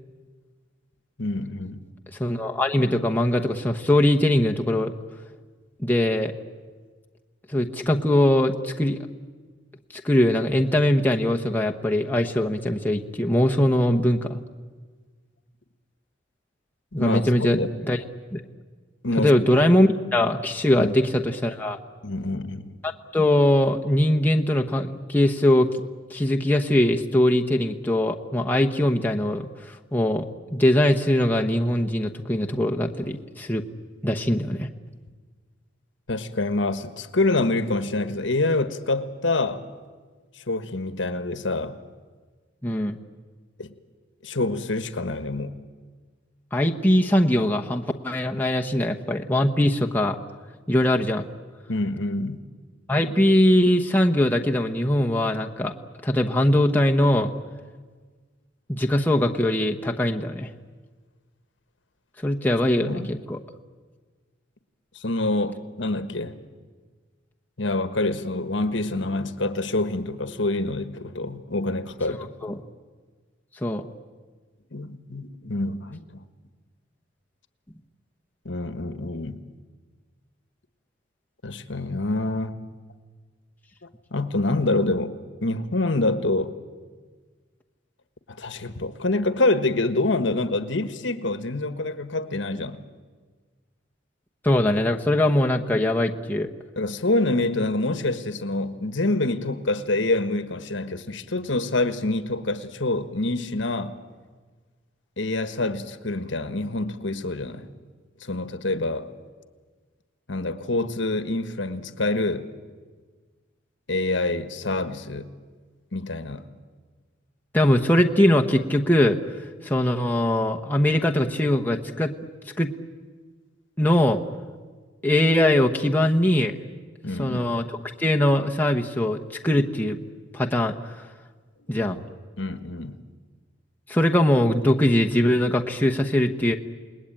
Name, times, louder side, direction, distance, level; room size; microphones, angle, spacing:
voice 1, 1.2-1.8 17.0-17.8 19.0-19.3 20.8-20.9 22.0-22.8 36.1-39.6 40.4-41.8 43.6-43.7 44.2-45.6 51.7-52.4 62.9-63.1 64.9-66.4 67.6-72.6 74.7-76.2 78.4-79.4 81.4-82.6 84.1-85.2 85.4-86.5 88.3-92.8 96.8-103.9 105.2-107.7 108.2-109.1 110.3-112.5 113.9-115.3 115.9-116.5 127.0-127.4 131.6-131.7 132.4-133.0, left 2 dB, 70° left, 1.4 m, -26 dB
voice 2, 2.2-4.9 5.8-6.3 7.5-9.0 9.9-14.4 16.9-17.6 17.9-18.0 18.3-18.4 19.2-21.8 22.8-25.7 26.1-33.6 34.0-34.7 42.6-43.0 46.5-50.2 50.7-51.2 52.9-55.7 56.0-57.3 58.7-60.5 62.2-63.4 72.4-72.6 73.6-73.9 94.4-96.5 117.5-119.2 119.6-122.1 122.6-122.7 123.8-124.2 125.0-126.5 127.2-130.0 130.3-130.7 131.7-132.0 133.9-136.5, left 1 dB, 10° left, 1.0 m, -21 dB
29.0 x 20.0 x 9.0 m
head